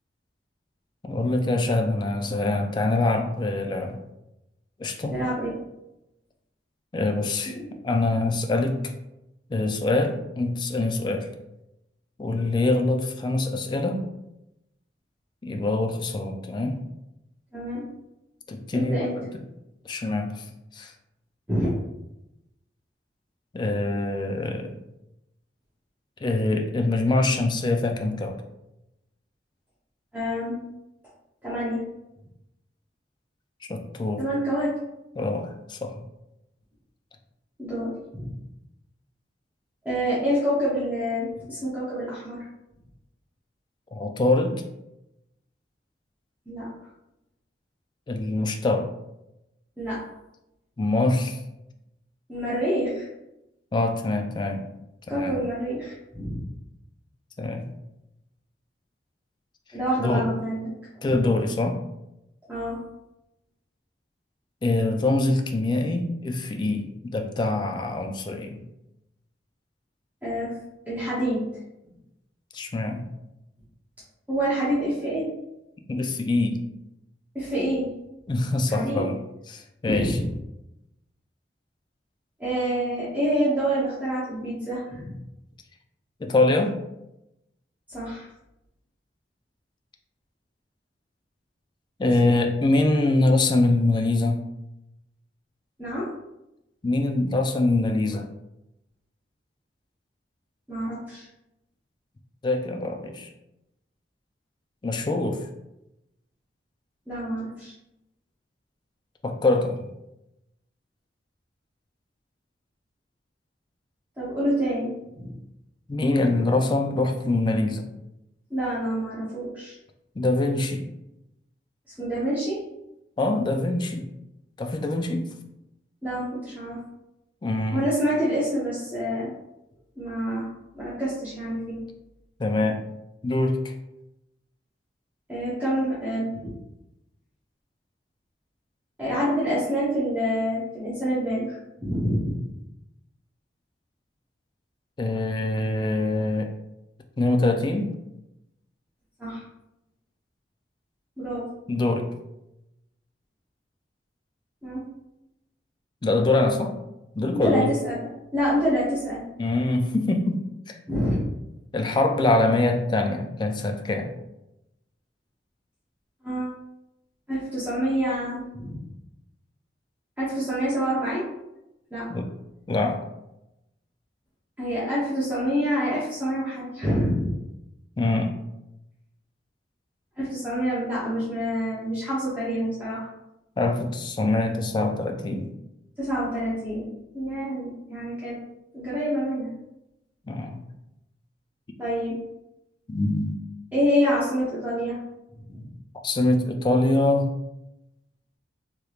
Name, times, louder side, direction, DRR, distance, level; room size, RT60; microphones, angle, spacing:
voice 1, 1.0-4.0 4.8-5.2 6.9-7.6 7.8-8.8 9.5-11.3 12.2-14.0 15.4-16.8 18.5-19.1 19.9-20.4 20.7-20.9 23.5-24.8 26.2-28.3 33.6-34.2 35.2-36.0 43.9-44.6 48.1-48.9 50.8-51.4 53.7-54.6 55.1-55.4 57.4-57.6 60.0-60.3 61.0-61.8 64.6-68.6 72.5-73.1 75.9-76.6 78.3-79.2 79.5-80.2 86.2-86.7 92.0-94.4 96.8-98.2 102.4-103.3 104.8-105.4 109.2-109.9 115.9-117.9 120.2-120.9 123.2-124.1 124.6-125.3 127.4-127.9 132.4-132.8 133.2-133.7 145.0-146.5 147.2-147.9 151.7-152.1 156.0-156.7 157.2-157.7 159.4-160.8 161.7-164.1 172.1-172.3 172.7-173.0 178.0-178.4 183.6-185.5 190.3-190.6 192.9-193.4 196.0-197.3, left 2 dB, 25° left, 5 dB, 0.3 m, -24 dB
voice 2, 5.1-5.6 7.5-7.7 17.5-17.8 18.7-19.1 21.5-21.8 30.1-30.6 31.4-31.8 34.2-34.7 37.6-38.3 39.8-42.4 46.5-46.7 49.8-50.0 52.3-53.1 55.1-56.4 59.7-61.2 62.5-62.8 70.2-70.5 70.9-71.4 74.3-75.3 77.3-77.9 78.7-79.1 79.9-80.2 82.4-85.1 87.9-88.3 92.3-92.4 95.8-96.1 100.7-101.3 107.1-107.7 114.2-115.3 118.5-119.8 122.0-122.6 126.0-126.8 127.7-129.3 130.0-130.5 130.7-131.8 135.3-136.5 139.0-142.4 149.2-149.4 151.2-151.4 154.6-154.8 157.3-158.0 158.3-159.2 160.9-161.2 166.2-166.5 167.3-168.8 170.2-171.2 171.9-172.1 174.6-177.4 180.2-183.1 186.0-186.9 187.1-188.3 188.7-189.5 191.8-192.2 193.7-195.0 195.5-195.6, equal, 10° right, -10 dB, 0.8 m, -27 dB
3.2 x 2.9 x 2.3 m, 0.90 s
head